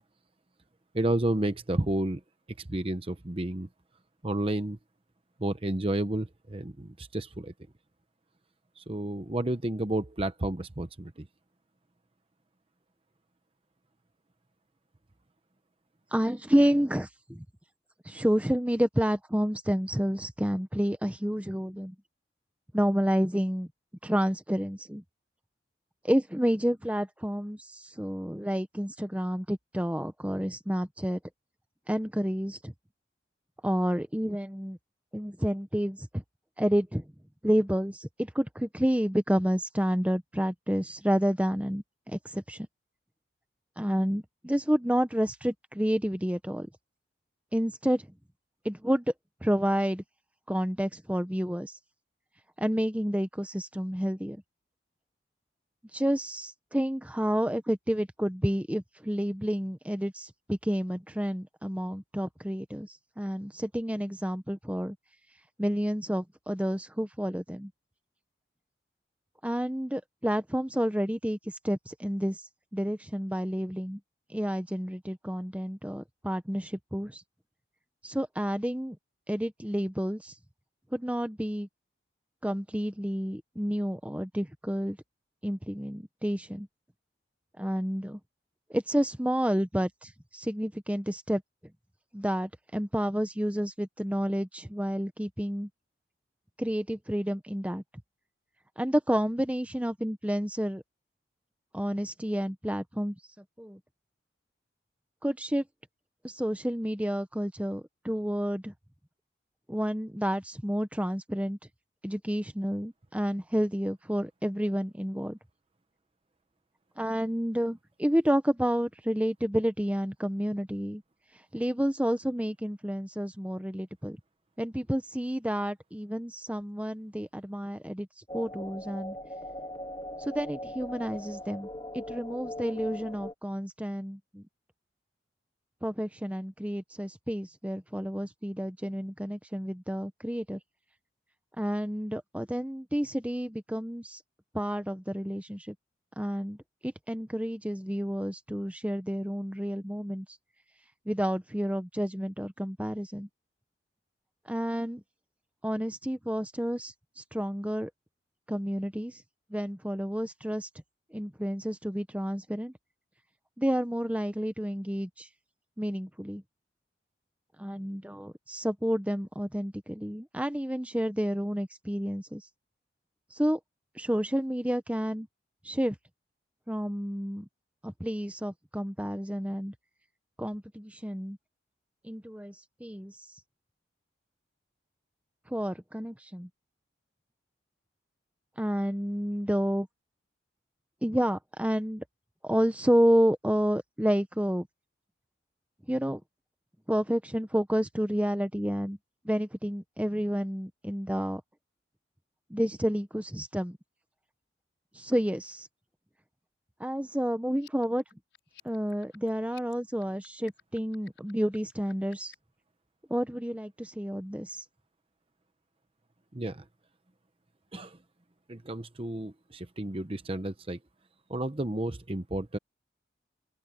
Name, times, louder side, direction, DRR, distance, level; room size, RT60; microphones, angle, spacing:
voice 1, 0.9-2.2 2.6-3.7 4.2-4.8 5.4-7.5 8.8-11.3 216.3-216.6 217.7-218.0 218.5-220.8 221.3-222.6, right 1 dB, 30° right, 0.9 m, -31 dB
voice 2, 16.1-17.4 18.1-21.9 22.7-23.7 24.0-25.0 26.0-31.2 31.9-32.7 33.6-34.8 35.1-36.2 36.6-37.0 37.4-42.7 43.8-46.7 47.5-48.1 48.6-49.1 49.4-50.0 50.5-51.8 52.6-54.4 55.9-65.0 65.6-67.7 69.4-71.4 71.6-72.4 72.7-74.0 74.3-77.2 78.0-79.0 79.3-80.3 80.9-81.7 82.4-85.0 85.4-86.7 87.6-88.2 88.7-91.4 92.1-95.7 96.6-97.8 98.8-100.8 101.7-103.1 103.6-103.8 105.2-105.6 106.2-108.7 109.7-111.6 112.0-115.4 117.0-121.0 121.5-124.2 124.6-128.1 128.3-129.2 130.2-131.7 131.9-134.4 135.8-140.6 141.6-144.2 144.5-145.7 146.2-146.6 146.8-150.2 151.1-153.3 154.5-155.0 155.6-157.9 158.5-159.2 159.5-160.7 161.1-162.7 163.6-165.3 165.8-166.4 167.6-172.4 173.3-173.6 174.0-175.3 175.6-175.9 176.7-177.4 177.8-179.7 180.4-181.4 182.0-182.5 182.8-183.1 185.5-186.5 188.6-189.9 191.0-192.0 192.4-194.7 195.9-196.2 196.9-199.0 199.2-201.4 202.5-203.8 204.9-205.7 206.8-208.0 208.6-212.3 213.1-214.6, equal, 5° right, 1.0 m, -30 dB
sound 1, 128.3-133.3, left 1 dB, 25° left, 2.3 m, -40 dB
sound 2, 207.5-212.5, left 9 dB, 85° left, 6.4 m, -56 dB
open air
head